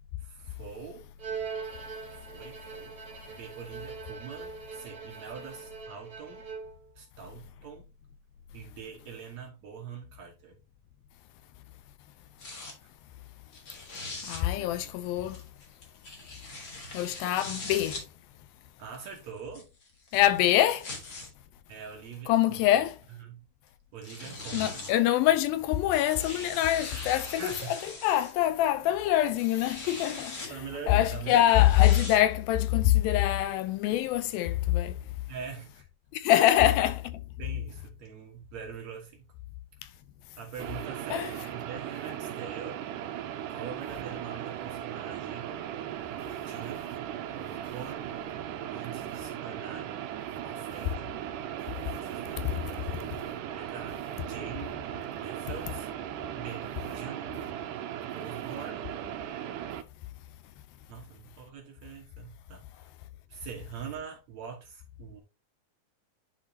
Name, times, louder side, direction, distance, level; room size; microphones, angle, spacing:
voice 1, 0.2-1.1 2.3-3.0 3.3-6.5 7.0-7.9 8.5-10.6 12.8-12.9 14.6-15.0 18.8-19.7 21.7-22.8 23.1-23.4 23.9-24.9 27.4-27.8 30.5-31.7 35.3-35.9 36.4-36.5 37.4-39.3 40.4-42.8 43.5-45.6 46.5-46.9 47.3-48.2 48.7-50.0 50.4-51.0 51.8-53.2 53.6-54.8 55.1-55.9 56.3-57.3 58.1-58.9 60.9-62.9 63.3-65.2, right 7 dB, 60° right, 2.2 m, -44 dB
Bowed string instrument, 1.2-6.9, right 5 dB, 35° right, 2.5 m, -41 dB
sound 1, 12.4-12.7 13.5-14.4 15.3-18.0 18.9-21.3 22.1-22.2 23.7-23.8 24.0-25.0 25.7-28.3 29.1-30.5 31.3-32.2, left 2 dB, 45° left, 1.1 m, -41 dB
voice 2, 14.2-15.4 16.9-18.0 20.1-20.9 22.3-23.0 24.5-30.5 30.9-35.0 36.1-37.2 41.1-41.3 52.4-52.5, left 13 dB, 85° left, 2.3 m, -24 dB
sound 2, 40.6-59.8, right 11 dB, 80° right, 2.0 m, -37 dB
10.5 x 4.3 x 2.8 m
omnidirectional pair, 4.3 m